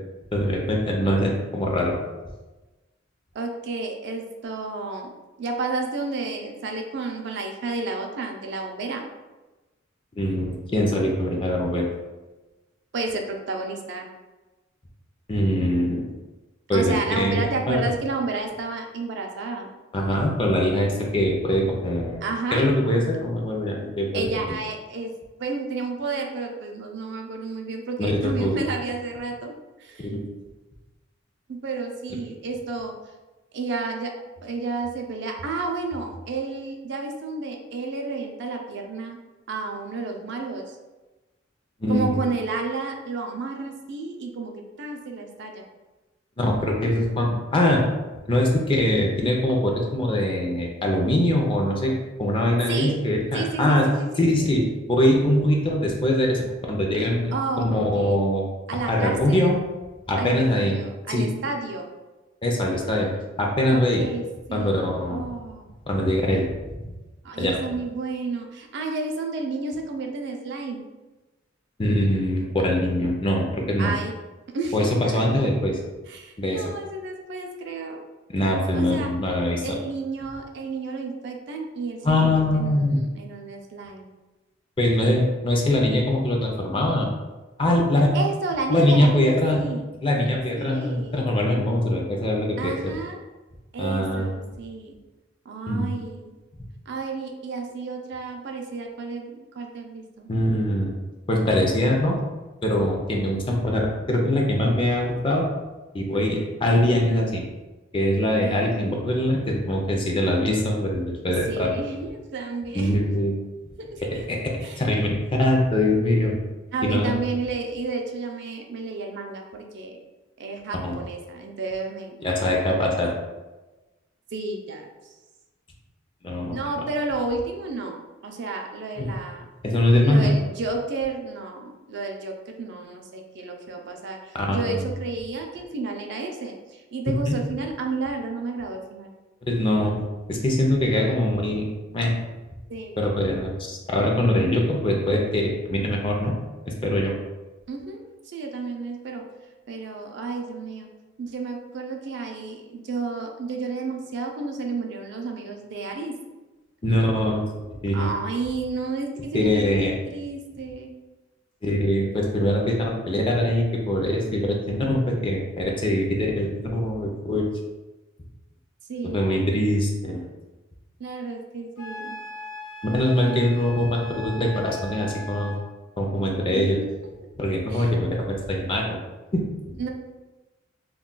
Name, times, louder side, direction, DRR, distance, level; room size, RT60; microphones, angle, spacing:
voice 1, 0.3-2.0 10.2-11.8 15.3-16.0 16.7-17.8 19.9-22.2 22.5-24.3 28.0-28.7 30.0-30.2 41.8-42.2 46.4-47.8 48.3-53.9 54.2-54.6 54.9-56.4 56.7-58.5 58.9-59.6 60.1-60.7 61.1-61.3 62.4-63.1 63.4-64.0 64.5-65.3 65.9-66.5 67.4-67.6 71.8-73.9 74.7-75.7 76.4-76.6 78.3-79.7 82.0-83.0 84.8-87.1 87.6-88.1 88.7-89.6 90.0-92.9 93.8-94.2 95.7-95.9 100.3-100.9 101.3-102.2 102.6-105.5 105.9-107.4 107.9-111.7 112.7-113.3 114.1-114.4 114.8-116.4 116.8-117.2 120.8-120.9 122.2-123.1 126.2-126.6 129.0-129.1 129.6-130.3 134.3-134.9 137.3-137.4 139.4-139.9 140.3-142.2 143.0-146.4 146.7-147.1 156.8-157.4 157.8-158.1 159.3-160.0 161.6-167.5 169.0-170.2 172.8-175.5 176.0-176.8 177.4-179.0 179.3-179.4, left 1 dB, 25° left, 0 dB, 0.4 m, -23 dB
voice 2, 3.3-5.1 5.4-9.0 12.9-14.1 16.7-19.7 22.2-22.6 24.1-25.1 25.4-29.5 29.8-30.1 31.5-32.9 33.5-34.1 34.4-39.2 39.5-40.8 41.9-45.6 51.1-51.4 52.7-53.0 53.3-54.7 57.3-58.2 58.7-59.5 60.2-61.9 63.7-64.8 65.1-65.7 67.2-70.9 73.8-74.1 74.5-75.2 76.1-78.0 78.7-79.1 79.6-84.1 88.1-89.9 90.5-91.2 92.6-93.2 93.7-95.0 95.5-96.3 96.9-100.3 108.4-108.7 111.5-113.1 113.8-114.3 114.6-114.8 116.7-120.0 120.4-122.9 124.3-124.9 126.5-129.4 130.0-139.1 140.8-141.2 142.7-143.1 147.7-148.0 148.3-149.2 149.7-150.9 151.2-156.2 157.9-160.9 168.9-169.4 171.0-172.2 173.2-173.5 176.6-176.8 177.2-177.3 177.7-177.9 179.8-179.9, right 3 dB, 60° right, 2 dB, 0.4 m, -31 dB
Wind instrument woodwind instrument, 171.8-175.6, left 1 dB, 75° left, 0.7 m, -39 dB
2.3 x 2.2 x 3.7 m, 1.1 s
head